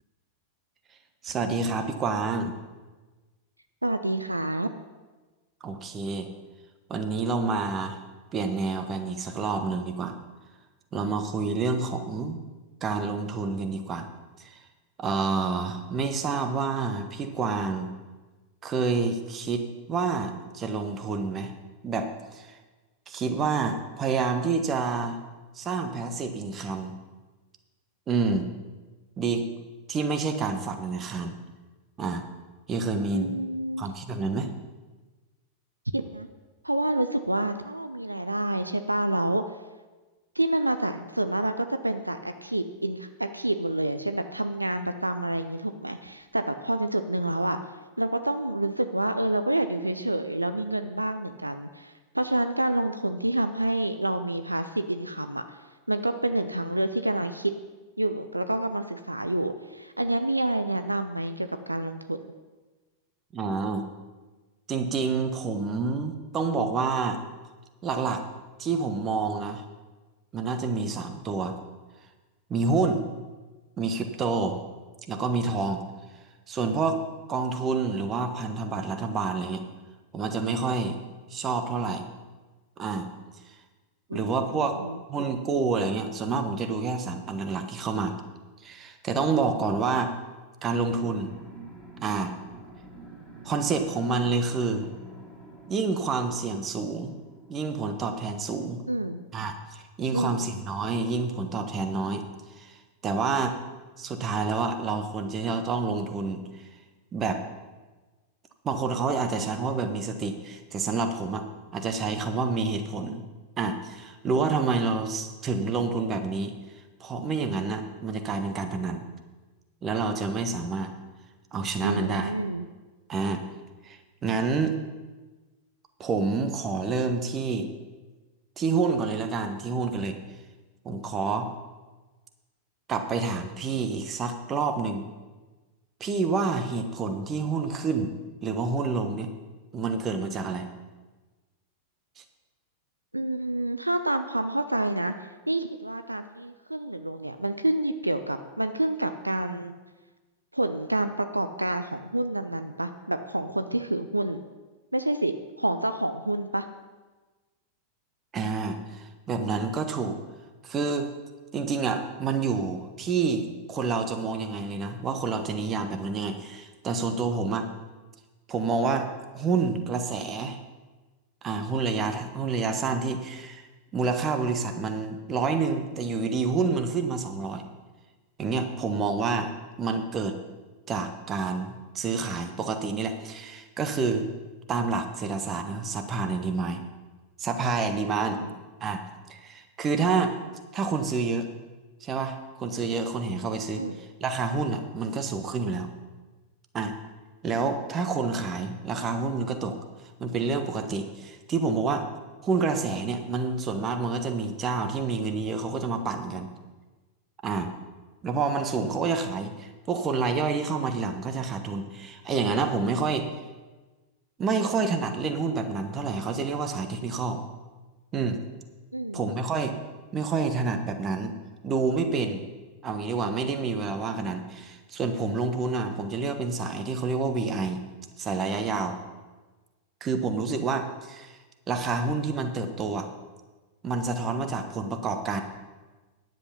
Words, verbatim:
สวัสดีครับพี่กวางสวัสดีครับโอเควันนี้เรามาเปลี่ยนแนวกันอีกสักรอบหนึ่งดีกว่าเรามาคุยเรื่องของการลงทุนกันดีกว่าเอ่อไม่ทราบว่าพี่กวางเคยคิดว่าจะลงทุนไหมแบบคิดว่าพยายามที่จะสร้าง passive income อืมดีที่ไม่ใช่การฝากธนาคารอ่าพี่เคยมีอืความคิดแบบมนั้นไหม คิดนะเพราะว่ารู้สึกว่าถ้าเรามีรายได้ใช่ป่ะแล้วที่มันมาจากส่วนมากมันก็จะเป็นจากแอคทีฟอินแอคทีฟหมดเลยอย่างเช่นแบบทำงานประจำอะไรอย่างงี้ถูกไหมแต่แบบพอมีจุดหนึ่งแล้วอะเราก็ต้องรู้สึกว่าเออเราก็อยากอยู่เฉยๆแล้วมีเงินบ้างเหมือนกันเพราะฉะนั้นการลงทุนที่ทำให้เรามีพาสซีฟอินคัมอะมันก็เป็นหนึ่งทางเลือกที่กำลังคิดอยู่แล้วก็กำลังศึกษาอยู่อันเนี้ยมีอะไรแนะนำไหมเกี่ยวกับการลงทุนอ่าจริงๆผมต้องบอกว่าหลักๆที่ผมมองนะมันน่าจะมีสามตัวมีหุ้นมีคริปโตแล้วก็มีทองส่วนพวกกองทุนหรือว่าพันธบัตรรัฐบาลอะไรเงี้ยผมอาจจะไม่ค่อยชอบเท่าไหร่อ่าหรือว่าพวกอืหุ้นมกู้อะไรเงี้ยส่วนมากผมจะดูแค่สามอันหลักๆที่เข้ามาแต่ต้องบอกก่อนว่าการลงทุนอ่า คอนเซปต์ของมันเลยคือยิ่งความเสี่ยงสูงยิ่งผลตอบแทนสูงอืมอ่ะยิ่งความเสี่ยงน้อยยิ่งผลตอบแทนน้อยแต่ว่าสุดท้ายแล้วอะเราควรจะต้องลงทุนแบบบางคนเขาอาจจะใช้คำว่าแบบมีสติแต่สำหรับผมอะอาจจะใช้คำว่ามีเหตุผลอ่ะรู้ว่าทำไมเราถึงลงทุนแบบนี้เพราะไม่อย่างนั้นนะมันจะกลายเป็นการพนันแล้วเราจะไม่สามารถเอาชนะมันได้ อืมอ่างั้นผมขอเริ่มที่ที่หุ้นก่อนเลยแล้วกันที่หุ้นกันเลยผมขอกลับไปถามพี่อีกสักรอบหนึ่งพี่ว่าเหตุผลที่หุ้นขึ้นหรือว่าหุ้นลงเนี่ยมันเกิดมาจากอะไรอืมถ้าตามความเข้าใจนะนี่คิดว่าการที่ขึ้นหรือลงเนี่ยมันขึ้นอยู่เกี่ยวกับมันขึ้นกับการผลการประกอบการของหุ้นนั้นๆปะแบบของคนที่ถือหุ้นไม่ใช่สิของเจ้าของหุ้นปะอ่าแบบนั้นก็ถูกคือจริงๆอ่ะมันอยู่ที่คนเราจะมองยังไงเลยนะว่าคนเราจะนิยามแบบนั้นยังไงแต่ส่วนตัวผมอ่ะผมมองว่าหุ้นกระแส อ่าหุ้นระยะหุ้นระยะสั้นที่มูลค่าบริษัทมันร้อยหนึ่งแต่อยู่ดีๆหุ้นมันขึ้นมาสองร้อยอย่างเงี้ยผมมองว่ามันเกิดจากการซื้อขายปกตินี่แหละก็คือตามหลักเศรษฐศาสตร์นะซัพพลายแอนด์ดีมานด์ซัพพลายแอนด์ดีมานด์อ่ะคือถ้าถ้าคนซื้อเยอะใช่ป่ะคนซื้อเยอะคนแห่เข้าไปซื้ออืมราคาหุ้นอ่ะมันก็สูงขึ้นอยู่แล้วอ่ะแล้วถ้าคนขายราคาหุ้นมันก็ตก มันเป็นเรื่องปกติที่ผมบอกว่าหุ้นกระแสเนี่ยมันส่วนมากมันก็จะมีเจ้าที่มีเงินเยอะเขาก็จะมาปั่นกันอ่าแล้วพอมันสูงเขาก็จะขายพวกคนรายย่อยที่เข้ามาทีหลังก็จะขาดทุนไอ้อย่างนั้นนะผมไม่ค่อยไม่ค่อยถนัดเล่นหุ้นแบบนั้นเท่าไหร่เขาจะเรียกว่าสายเทคนิคอลอืมอืมผมไม่ค่อยไม่ค่อยถนัดแบบนั้นดูไม่เป็นเอางี้ดีกว่าไม่ได้มีเวลาว่างขนาดนั้นส่วนผมลงทุนอ่ะผมจะเลือกเป็นสายที่เขาเรียกว่า วี ไอ สายระยะยาว คือผมรู้สึกว่าราคาหุ้นที่มันเติบโตอ่ะมันสะท้อนมาจากผลประกอบการ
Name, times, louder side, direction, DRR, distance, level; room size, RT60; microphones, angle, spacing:
voice 1, 1.2-2.6 5.6-6.3 6.9-8.0 8.3-10.2 10.9-12.4 12.8-14.1 14.4-14.6 15.0-17.9 18.6-21.5 21.8-22.6 23.1-25.2 25.5-26.9 28.1-28.5 29.2-29.5 29.9-31.4 32.0-32.2 32.7-33.4 33.8-34.5 63.3-63.9 64.7-67.2 67.8-68.2 68.6-69.6 70.3-71.5 72.5-73.0 73.8-74.6 75.1-75.8 76.5-77.0 77.3-79.7 80.1-81.0 81.3-82.1 82.8-83.1 84.1-84.8 85.1-88.2 88.6-90.1 90.6-91.3 92.0-92.4 93.4-94.9 95.7-97.1 97.5-98.8 99.3-102.3 102.6-103.6 104.0-106.4 107.1-107.4 108.6-111.5 111.7-113.2 113.6-116.5 117.0-119.0 119.8-120.9 121.5-122.3 123.1-123.4 123.8-124.8 126.0-127.7 128.6-130.2 130.8-131.5 132.9-135.1 136.0-138.1 138.4-139.3 139.7-140.7 142.2-142.3 158.3-160.2 160.6-161.1 161.5-167.7 168.5-169.1 169.3-170.6 171.4-173.6 173.9-177.6 178.4-179.5 179.8-180.4 180.9-184.3 184.7-186.9 187.4-188.4 188.8-189.0 189.3-190.4 190.7-191.5 192.0-195.9 196.7-196.9 197.4-199.8 200.2-202.1 202.4-206.5 207.4-207.7 208.2-213.3 214.4-217.4 218.1-218.4 219.1-219.7 220.1-221.3 221.6-222.4 222.8-227.8 228.2-229.0 230.0-231.4 231.7-233.1 233.8-235.4, right 4 dB, 25° right, 7 dB, 1.1 m, -28 dB
voice 2, 3.8-4.7 33.1-33.8 35.9-36.3 36.6-39.4 40.4-47.6 48.0-55.6 55.9-57.5 58.0-62.2 84.1-85.0 98.9-99.2 100.1-100.4 121.8-122.6 143.1-145.1 145.5-149.7 150.5-154.4 154.9-156.7 188.4-188.5 193.8-194.0 218.9-219.3, right 1 dB, 85° right, 10 dB, 0.4 m, -28 dB
sound 1, 90.7-98.8, right 2 dB, 5° right, 2.4 m, -47 dB
10.0 x 7.7 x 5.5 m, 1.2 s
figure-of-eight pair, 90°, 0 cm